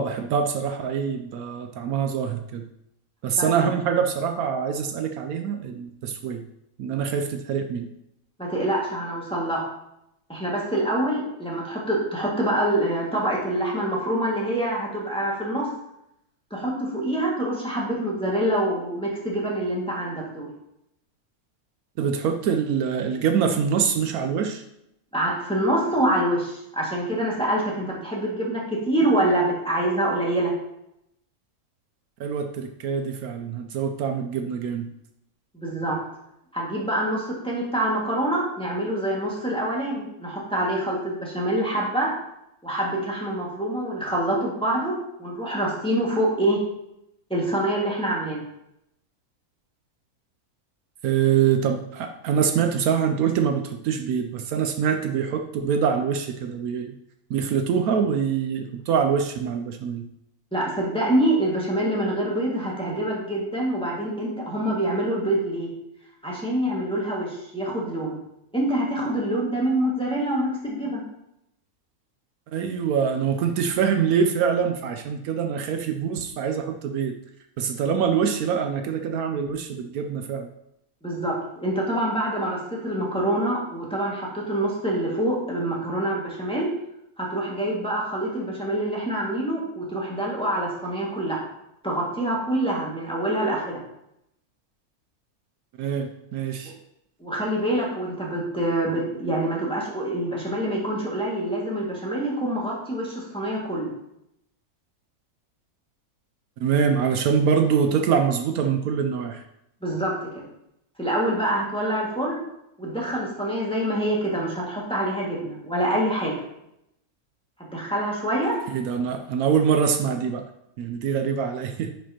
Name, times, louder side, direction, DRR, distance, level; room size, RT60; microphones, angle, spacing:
voice 1, 0.0-2.7 3.2-6.4 6.8-7.9 22.0-24.6 32.2-34.9 51.0-56.9 57.3-60.1 72.5-77.2 77.6-80.5 95.8-96.7 106.6-109.4 118.7-120.4 120.8-121.9, right 7 dB, 75° right, 6 dB, 1.1 m, -24 dB
voice 2, 8.4-9.7 10.3-15.7 16.5-20.5 25.1-30.5 35.5-36.0 36.5-42.1 42.6-44.9 45.2-46.6 47.3-48.4 60.5-65.7 66.2-68.2 68.5-71.0 81.0-81.4 81.6-86.7 87.2-91.4 91.8-93.8 97.2-103.9 109.8-110.1 111.0-112.4 112.8-116.3 117.6-118.6, right 1 dB, 5° left, -5 dB, 1.8 m, -26 dB
10.5 x 5.2 x 2.9 m, 0.80 s
omnidirectional pair, 1.6 m